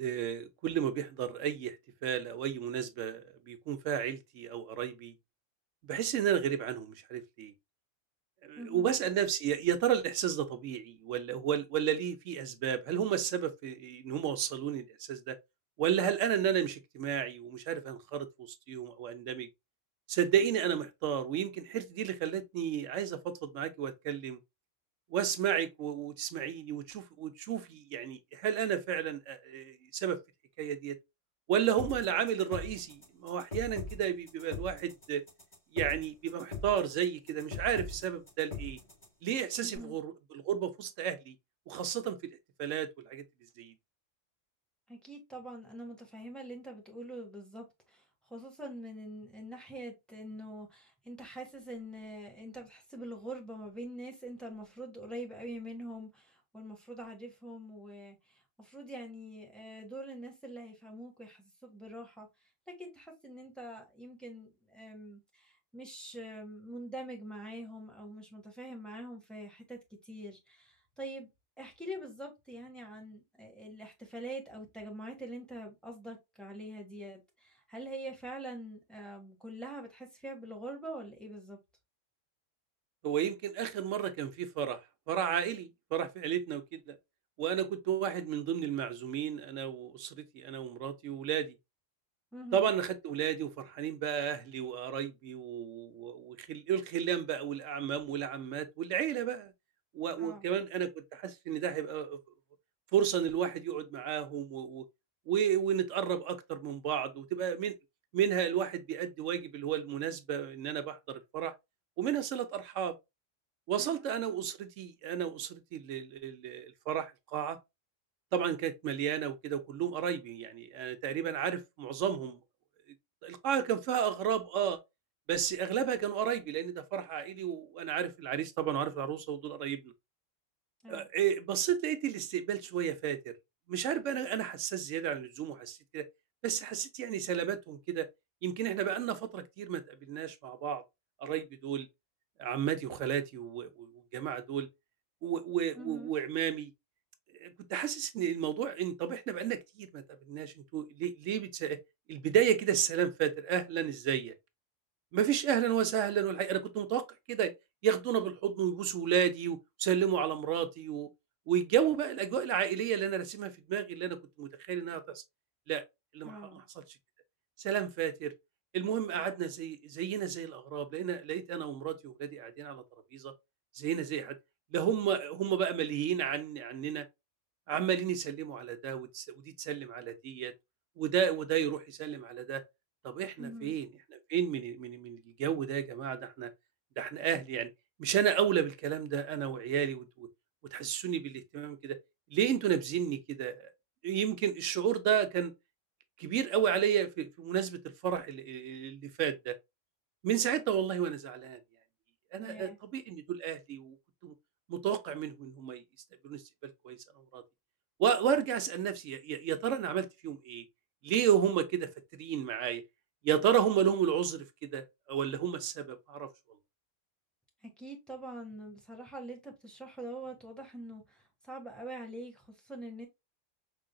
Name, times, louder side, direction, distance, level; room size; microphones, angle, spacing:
voice 1, 0.0-1.8 2.0-5.1 5.9-7.5 8.4-15.4 15.8-19.5 20.1-24.4 25.1-30.2 30.6-31.0 31.5-35.2 35.7-38.8 39.2-41.4 41.7-42.2 42.6-43.2 43.6-43.7 83.0-84.8 85.1-87.0 87.4-91.5 92.5-99.5 99.9-102.2 102.9-104.9 105.3-107.7 108.1-111.5 112.0-113.0 113.7-117.6 118.3-122.4 123.2-124.8 125.3-129.9 130.9-133.3 133.7-136.1 136.4-138.1 138.4-140.8 141.2-141.9 142.4-144.7 145.2-146.7 147.4-150.0 150.3-151.8 152.1-154.3 155.1-157.5 157.8-161.1 161.5-165.2 165.7-165.8 166.1-166.8 167.6-168.3 168.7-172.8 173.1-173.3 173.7-174.4 174.7-177.1 177.7-180.5 181.0-182.6 183.0-186.5 187.0-187.7 188.0-190.3 190.7-192.0 192.3-193.7 194.0-195.5 196.2-199.6 200.2-201.6 202.3-204.0 204.2-204.3 204.7-205.8 206.2-206.4 206.8-207.0 207.3-207.4 208.0-210.6 211.0-211.9 212.2-212.8 213.2-214.4 214.7-216.3, right 9 dB, 90° right, 1.0 m, -32 dB
voice 2, 8.6-8.9 39.6-40.0 44.9-47.6 48.3-58.2 58.6-62.3 62.7-69.8 70.0-71.3 71.6-81.6 92.3-92.7 100.2-100.5 113.8-114.1 130.8-131.1 145.7-146.1 166.2-166.6 183.4-183.8 202.4-202.8 217.8-223.1, right 1 dB, ahead, 1.4 m, -44 dB
sound 1, 31.8-39.8, left 4 dB, 40° left, 2.9 m, -41 dB
5.2 x 3.7 x 2.2 m
omnidirectional pair, 1.3 m